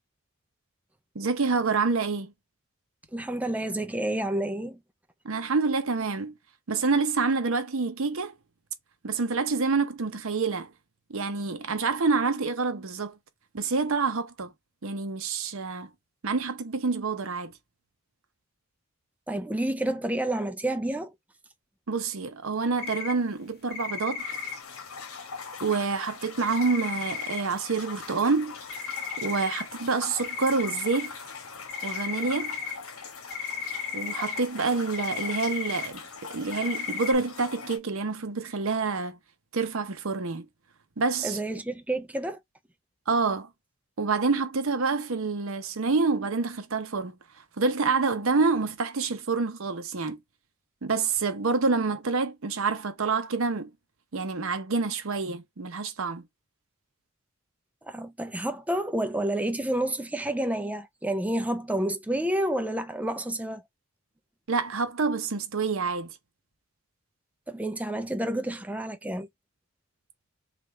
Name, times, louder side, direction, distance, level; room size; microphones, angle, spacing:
voice 1, 1.1-2.3 5.2-6.3 6.7-8.3 9.0-10.7 11.1-13.2 13.5-14.5 14.8-15.9 16.2-17.5 21.9-24.2 25.6-28.5 29.2-31.1 31.8-32.6 33.9-39.2 39.5-40.5 41.0-41.4 43.1-43.5 44.0-47.2 47.6-50.2 50.8-53.7 54.1-56.2 64.5-66.1, right 4 dB, 70° right, 0.8 m, -27 dB
voice 2, 3.1-4.8 19.3-21.1 41.2-42.4 57.8-63.6 67.5-69.3, right 1 dB, 5° right, 0.5 m, -29 dB
sound 1, 22.8-23.1 23.7-24.5 26.4-27.4 28.7-29.6 29.9-30.0 30.2-31.1 31.7-32.7 33.3-34.4 34.9-35.9 36.5-37.1, left 7 dB, 50° left, 1.1 m, -34 dB
sound 2, 24.2-37.8, left 5 dB, 90° left, 1.1 m, -42 dB
3.5 x 2.5 x 4.3 m
head